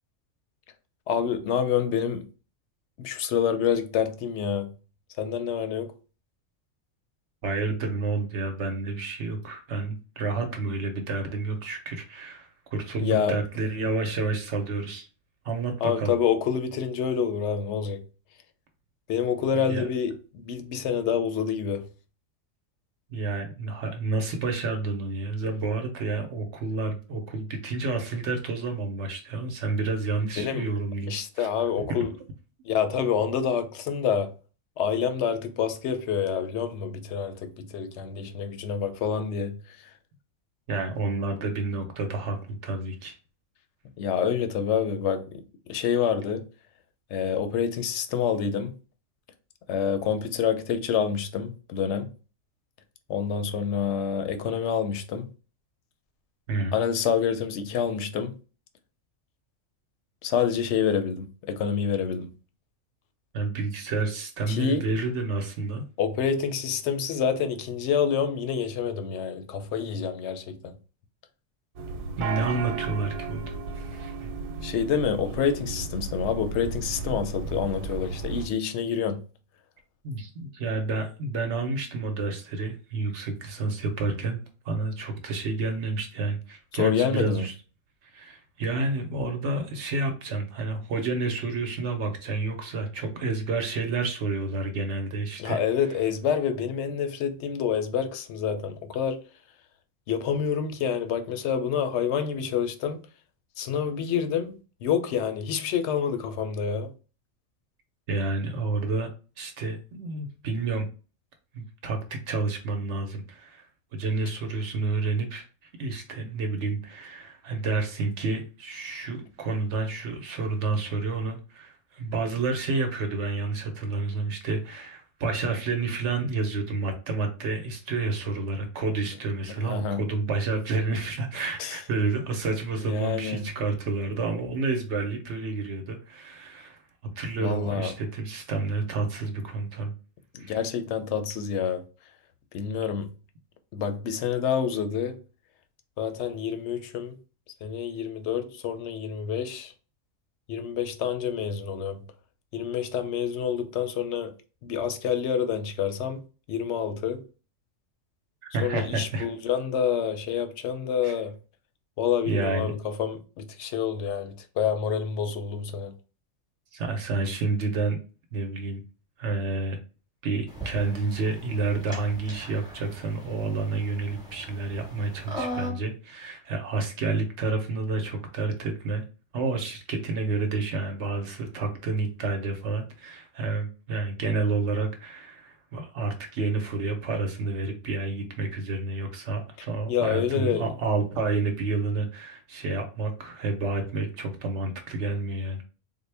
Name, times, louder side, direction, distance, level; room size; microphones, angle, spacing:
voice 1, 1.1-2.3 3.0-4.7 5.2-5.9 13.0-13.4 15.8-18.0 19.1-21.8 30.4-30.6 31.1-32.1 32.6-34.3 34.8-39.9 44.0-45.2 45.7-46.4 47.1-48.7 49.7-52.1 53.1-55.2 56.7-58.4 60.2-62.3 64.5-64.8 66.0-70.7 74.6-79.2 86.7-87.5 95.4-99.2 100.1-103.0 103.6-106.9 129.7-130.0 131.6-131.8 132.8-133.5 137.4-137.9 140.3-141.8 142.5-143.1 143.7-145.2 146.0-147.2 147.6-149.7 150.5-152.0 152.5-154.3 154.6-156.2 156.5-157.2 158.6-161.3 162.0-165.9 189.9-190.7, left 7 dB, 65° left, 0.8 m, -27 dB
voice 2, 7.4-15.1 15.4-16.1 19.5-19.9 23.1-31.5 40.7-43.1 56.5-56.8 63.3-65.8 72.2-74.1 80.0-84.4 84.6-87.5 88.1-95.6 108.1-109.1 109.4-110.9 111.5-113.6 113.9-115.4 115.8-136.8 137.2-139.9 140.4-140.6 158.5-159.3 161.0-161.1 162.3-162.7 166.7-168.0 168.3-168.8 169.2-169.8 170.2-179.0 179.3-195.6, right 3 dB, 65° right, 1.0 m, -29 dB
sound 1, 71.8-78.5, right 4 dB, 90° right, 1.1 m, -34 dB
sound 2, 170.5-175.7, right 1 dB, 5° right, 1.0 m, -39 dB
3.8 x 2.1 x 3.2 m
omnidirectional pair, 1.4 m